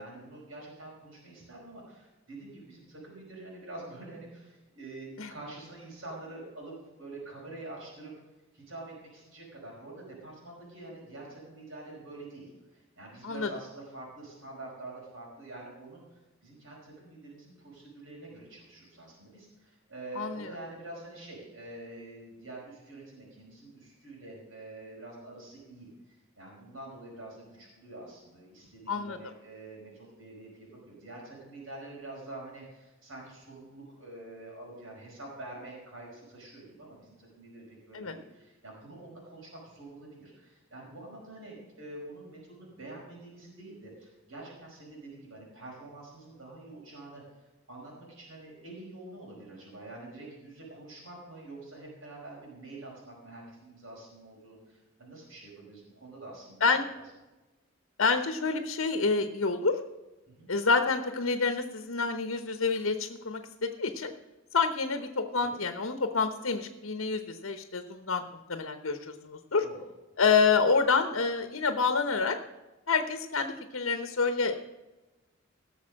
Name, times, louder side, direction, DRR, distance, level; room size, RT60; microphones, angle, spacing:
voice 1, 0.0-8.1 8.5-16.0 16.4-57.0 60.3-60.5 65.4-65.5 69.6-69.8, right 2 dB, 75° right, -3 dB, 5.0 m, -46 dB
voice 2, 20.2-20.5 28.9-29.2 37.9-38.1 56.6-56.9 58.0-59.7 60.5-64.1 64.5-68.2 68.5-69.0 69.2-69.6 70.2-72.4 72.9-74.7, left 4 dB, 75° left, 8 dB, 1.0 m, -28 dB
17.0 x 6.8 x 6.4 m, 1.1 s
head